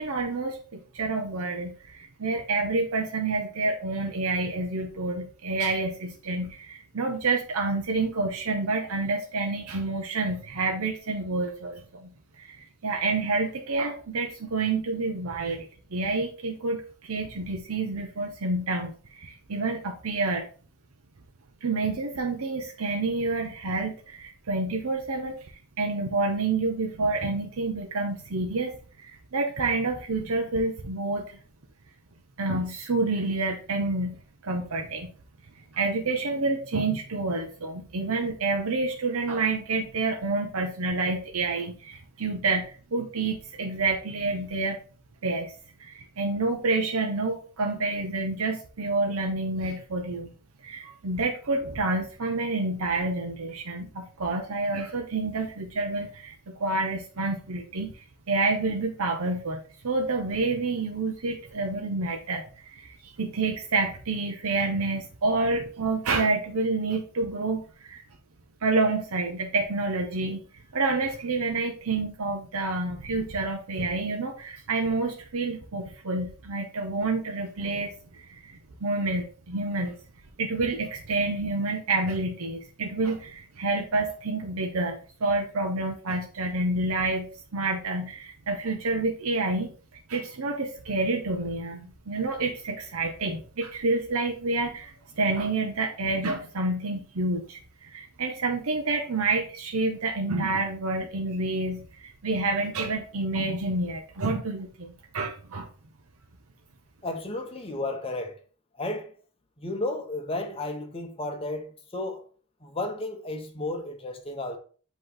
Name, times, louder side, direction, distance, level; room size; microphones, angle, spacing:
voice 1, 0.0-12.1 12.4-20.4 21.6-25.4 25.8-31.4 32.4-34.2 34.4-35.1 35.6-44.8 45.2-45.5 45.8-50.3 50.6-68.0 68.6-70.4 70.7-80.0 80.4-89.7 90.1-105.7, right 3 dB, 75° right, 0.8 m, -28 dB
voice 2, 107.0-108.3 108.8-109.1 109.6-112.3 112.6-114.6, left 2 dB, 25° left, 0.9 m, -33 dB
7.8 x 3.1 x 3.9 m
head